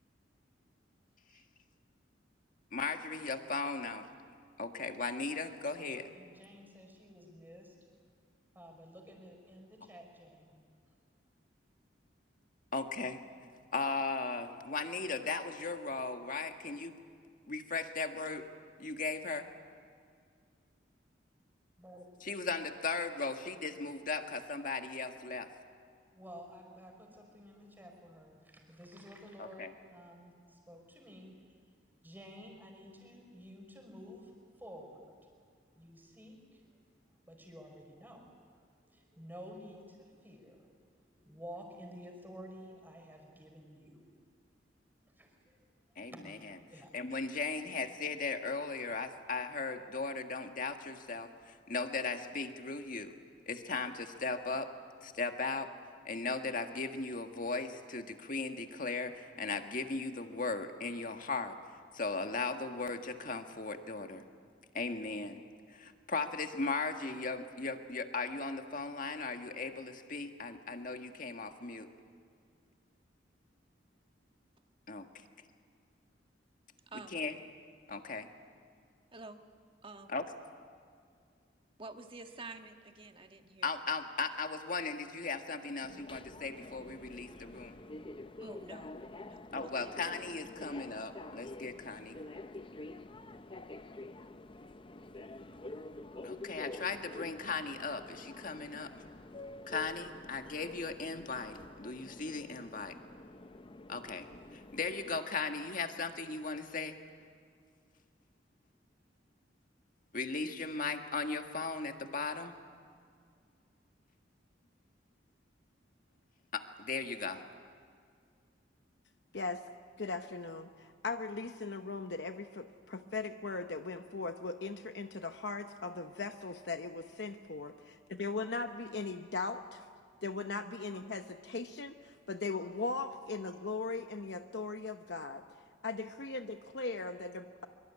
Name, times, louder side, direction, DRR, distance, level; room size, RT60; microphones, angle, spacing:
voice 1, 2.7-4.0 4.6-6.1 12.7-13.2 13.7-17.0 17.5-18.5 18.8-19.5 22.2-25.5 29.4-29.7 46.0-46.6 46.9-53.1 53.5-54.7 55.0-55.7 56.1-61.6 61.9-64.2 64.7-65.4 65.7-71.9 74.9-75.2 76.9-77.4 77.9-78.3 80.1-80.2 83.6-87.8 89.5-92.2 96.2-98.9 99.7-103.0 103.9-104.3 104.5-107.0 110.1-112.5 116.5-117.4, left 4 dB, 50° left, 6 dB, 1.7 m, -37 dB
voice 2, 6.1-7.7 8.5-10.5 21.8-22.1 26.1-31.4 32.0-34.3 34.6-35.1 35.7-36.7 37.3-38.3 38.8-40.0 40.2-40.7 41.0-44.1 45.2-45.6 46.1-46.4 46.7-46.9, equal, 10° right, 2 dB, 5.3 m, -52 dB
voice 3, 76.9-77.2 79.1-79.4 79.8-80.1 81.8-83.7 88.4-88.9 89.2-89.9, right 3 dB, 30° right, 5 dB, 1.6 m, -49 dB
Subway metro underground, 85.8-105.2, left 2 dB, 30° left, 0.7 m, -48 dB
voice 4, 120.0-129.9 130.2-135.4 135.8-137.7, left 3 dB, 65° left, 8 dB, 0.9 m, -39 dB
25.0 x 24.5 x 9.8 m, 2.2 s
head